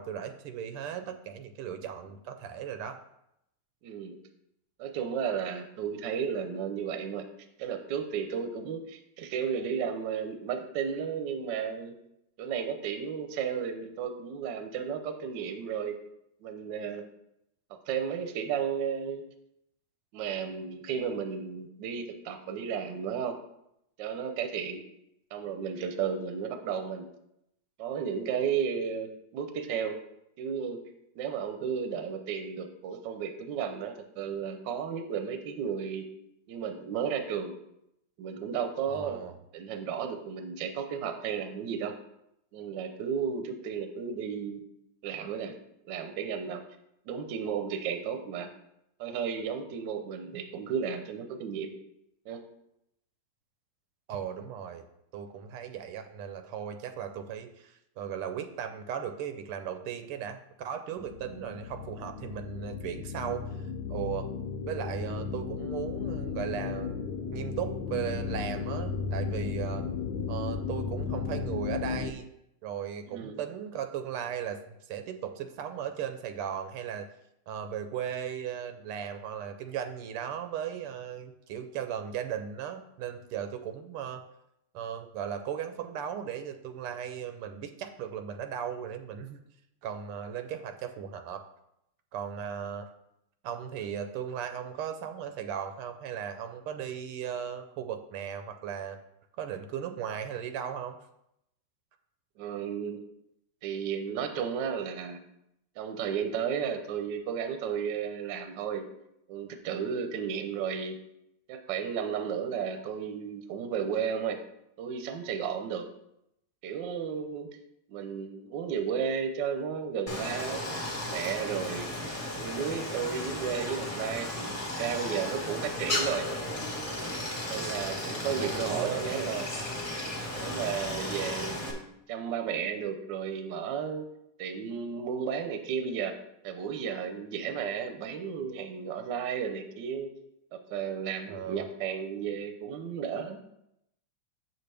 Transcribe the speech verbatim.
Từ rải ti vi hết tất cả những cái lựa chọn có thể rồi đó. Ừm, nói chung á là tôi thấy là nên như vậy mà. Cái đợt trước thì tôi cũng kêu là đi làm ờ, marketing đó, nhưng mà chỗ này nó tuyển sale thì tôi cũng làm cho nó có kinh nghiệm rồi. Mình ờ, học thêm mấy cái kỹ năng ờ, mà khi mà mình đi thực tập và đi làm phải không, cho nó cải thiện, xong rồi mình từ từ mình mới bắt đầu mình có những cái ờ, bước tiếp theo. Chứ nếu mà ông cứ đợi mà tìm được một cái công việc đúng ngành đó thật sự là khó, nhất là mấy cái người như mình mới ra trường, mình cũng đâu có Ờ, định hình rõ được là mình sẽ có kế hoạch hay làm cái gì đâu. Nên là cứ trước tiên là cứ đi làm cái nè, làm cái ngành nào đúng chuyên môn thì càng tốt, mà hơi hơi giống chuyên môn mình thì cũng cứ làm cho nó có kinh nghiệm ha. ồ đúng rồi, tôi cũng thấy vậy á, nên là thôi chắc là tôi phải ờ, gọi là quyết tâm có được cái việc làm đầu tiên cái đã, có trước rồi tính, rồi nếu không phù hợp thì mình ờ, chuyển sau. Ồ, với lại ờ, tôi cũng muốn ờ, gọi là nghiêm túc ờ, làm á, tại vì ờ, ờ, tôi cũng không phải người ở đây, rồi cũng Ừ. tính coi tương lai là sẽ tiếp tục sinh sống ở trên Sài Gòn hay là ờ, về quê ờ, làm hoặc là kinh doanh gì đó với ờ, kiểu cho gần gia đình đó, nên giờ tôi cũng ờ, ờ, gọi là cố gắng phấn đấu để cho tương lai mình biết chắc được là mình ở đâu rồi để mình còn ờ, lên kế hoạch cho phù hợp. Còn ờ, ông thì ờ, tương lai ông có sống ở Sài Gòn không, hay là ông có đi ờ, khu vực nào, hoặc là có định cư nước ngoài hay là đi đâu không? Ờ, thì nói chung á là trong thời gian tới á, tôi cố gắng tôi ờ, làm thôi. Ừ, tích trữ kinh nghiệm rồi chắc khoảng 5 năm nữa là tôi cũng về quê không ơi. Tôi sống Sài Gòn cũng được, kiểu mình muốn về quê cho nó gần ba mẹ rồi bên dưới tôi dưới quê dưới Đồng Nai. Thực ra bây giờ nó cũng phát triển rồi, nên là cũng có nhiều cơ hội đó. Nếu mà nếu mà về chăm ba mẹ được rồi mở tiệm buôn bán này kia, bây giờ thời buổi giờ dễ mà bán hàng online rồi này kia, hoặc là làm nhập Ờ, hàng về cũng đỡ.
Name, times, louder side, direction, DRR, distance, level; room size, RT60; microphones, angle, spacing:
voice 1, 0.0-3.0 38.9-39.4 54.1-54.9 55.1-63.4 63.9-64.3 64.7-67.0 67.3-69.8 70.3-72.3 72.6-77.1 77.5-84.2 84.7-89.4 89.8-91.4 92.1-92.9 93.4-99.0 99.4-101.0 127.4-129.4 141.3-141.6, right 8 dB, 85° right, 8 dB, 1.6 m, -37 dB
voice 2, 3.8-4.2 4.8-7.2 7.6-11.9 12.4-15.9 16.4-17.0 17.9-19.2 20.1-23.3 24.0-24.8 25.3-27.1 27.8-29.9 30.4-30.8 31.1-36.1 36.5-37.5 38.2-39.2 39.5-41.9 42.5-44.6 45.0-45.5 45.8-46.6 47.1-48.5 49.0-51.7 52.2-52.4 73.1-73.4 102.4-103.0 103.6-105.2 105.8-108.9 109.3-111.0 111.5-114.4 114.8-115.9 116.6-117.5 117.9-120.6 121.1-121.9 122.3-126.3 127.5-129.5 130.4-134.1 134.4-136.1 136.4-140.1 140.5-143.4, right 7 dB, 65° right, 7 dB, 1.3 m, -33 dB
sound 1, 61.0-72.1, left 5 dB, 75° left, 1.2 m, -35 dB
Stream, 120.1-131.7, left 1 dB, 25° left, 0.7 m, -35 dB
7.6 x 6.8 x 3.4 m, 0.80 s
omnidirectional pair, 2.4 m